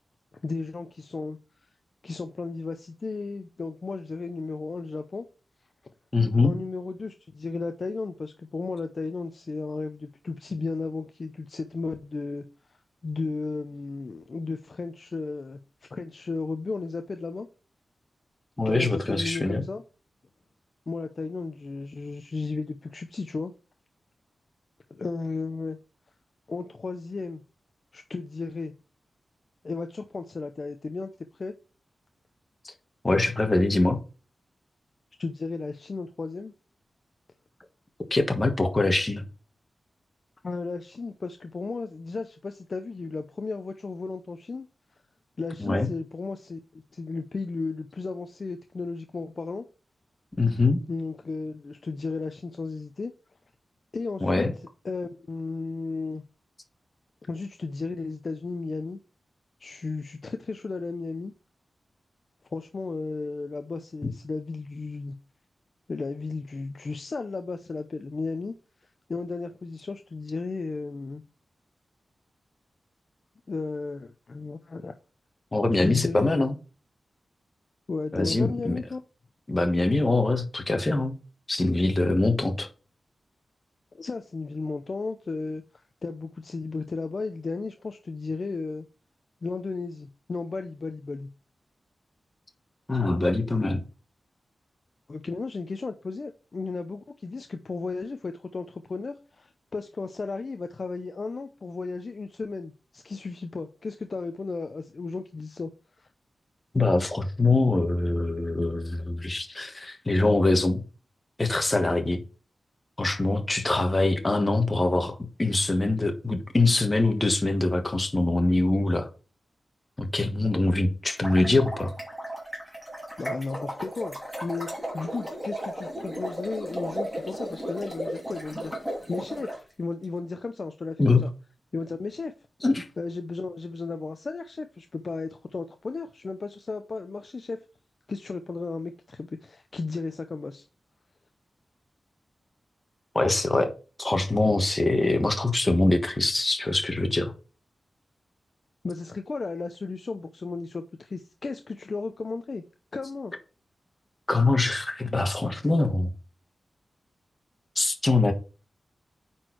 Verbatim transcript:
des gens qui sont, qui sont pleins de vivacité. Donc moi, je dirais numéro un, le Japon. En Mhm. numéro deux, je te dirais la Thaïlande, parce que pour moi, la Thaïlande, c'est un rêve depuis tout petit, bien avant qu'il y ait toute cette mode de, de, euh, de French, euh, French rebeux, on les appelle là-bas, Ouais, je vois très bien ce que tu efféminés veux comme dire. ça. Moi, la Thaïlande, je- je- j'y vais depuis que je suis petit, tu vois. Euh, en troisième, je te dirais, elle va te surprendre celle-là, t'es t'es bien, t'es prêt? Ouais, je suis prêt, vas-y, dis-moi. Je te dirais la Chine en troisième. Ok, pas mal, pourquoi la Chine? Euh, la Chine, parce que pour moi, déjà, je sais pas si tu as vu, il y a eu la première voiture volante en Chine. La Chine, Ouais. c'est pour moi, c'est c'est le pays le, le plus avancé technologiquement parlant. Mhm. Donc, euh, je te dirais la Chine sans hésiter. Et Ouais. ensuite, euh, hum, ensuite, je te dirais les États-Unis, Miami. Je suis, je suis très très chaud d'aller à Miami. Franchement, euh, là-bas, c'est c'est la ville du, la ville du, du sale, là-bas, ça l'appelle Miami. Et en dernière position, je te dirais euh, euh, En vrai, je te Miami, c'est pas mal, dirais. hein. Ouais, t'aimerais Vas-y, bien Miami, mais- toi? bah Miami, en vrai, c'est un truc à faire, hein. C'est une ville euh, montante. Ça, c'est une ville montante. Euh, t'as beaucoup de célébrités là-bas. Et le dernier, je pense, je te dirais euh, l'Indonésie. Non, Bali, Bali, Bali. Ah, Bali, pas mal. Ok, maintenant j'ai une question à te poser. Il y en a beaucoup qui disent que pour voyager, il faut être auto-entrepreneur parce qu'un salarié, il va travailler un an pour voyager une semaine, ce qui suffit pas. Qu'est-ce que tu as à répondre à- à- aux gens qui disent ça? Bah franchement, euh, les gens ont raison. Être salarié, franchement, tu travailles un an pour avoir une semaine de, ou une semaine ou deux semaines de vacances. Non, mais on est où là? Dans quel monde on vit? Tu peux me le dire ou pas? Bah, n'importe quoi. Mais du coup, qu'est-ce que tu proposerais aux gens qui font ça? Parce qu'il y en a, ils vont te dire quoi? Ils vont te dire, mes chefs, ils vont, ils vont te dire comme ça, hein, je te la fais comme ça. Bah, Ils vont te dire, mes chefs, euh, j'ai besoin, j'ai besoin d'avoir un salaire, chef. Je peux pas être auto-entrepreneur. Je suis même pas sûr que ça va pas marcher, chef. Qu'est-ce que tu répondrais à un mec qui te, rép- qui te dirait ça comme boss? ouais, c'est vrai. Franchement, c'est, moi je trouve que ce monde est triste, si tu vois ce que je veux dire. Bah, ce serait quoi la, la solution pour que ce monde y soit plus triste? Qu'est-ce que tu leur recommanderais? Comment? Comment je ferais? Bah franchement, si on a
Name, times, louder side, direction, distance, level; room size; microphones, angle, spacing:
voice 1, 0.4-1.4 2.0-5.3 6.4-12.4 13.0-17.5 18.6-19.8 20.9-23.5 24.9-25.8 26.5-27.4 27.9-28.7 29.6-31.5 35.2-36.5 40.4-44.7 45.4-49.7 50.9-53.1 53.9-54.5 54.8-56.2 57.3-59.0 59.6-61.3 62.5-65.2 65.9-68.5 68.8-71.2 73.5-75.0 75.7-76.4 77.9-79.0 83.9-88.8 89.4-91.3 95.1-105.7 106.0-106.1 123.2-124.2 124.4-128.7 129.1-131.3 131.7-132.3 133.0-137.6 138.1-140.7 148.8-152.6 152.9-153.3, left 3 dB, 40° left, 0.6 m, -34 dB
voice 2, 6.1-6.5 18.6-19.6 32.6-32.7 33.0-34.0 38.1-39.2 45.6-45.9 50.4-50.8 54.2-54.5 64.0-64.1 75.5-76.5 78.1-78.8 79.5-81.2 81.5-82.7 92.9-93.8 106.7-110.8 111.4-112.2 113.0-119.1 120.0-121.9 131.0-131.2 132.6-132.9 143.1-143.7 144.0-147.3 154.3-156.1 157.7-158.3, left 2 dB, 20° left, 1.4 m, -24 dB
Bubbles Descend, 121.1-129.6, equal, 5° right, 2.8 m, -35 dB
9.2 x 4.4 x 4.5 m
wide cardioid pair, 180°, 0 cm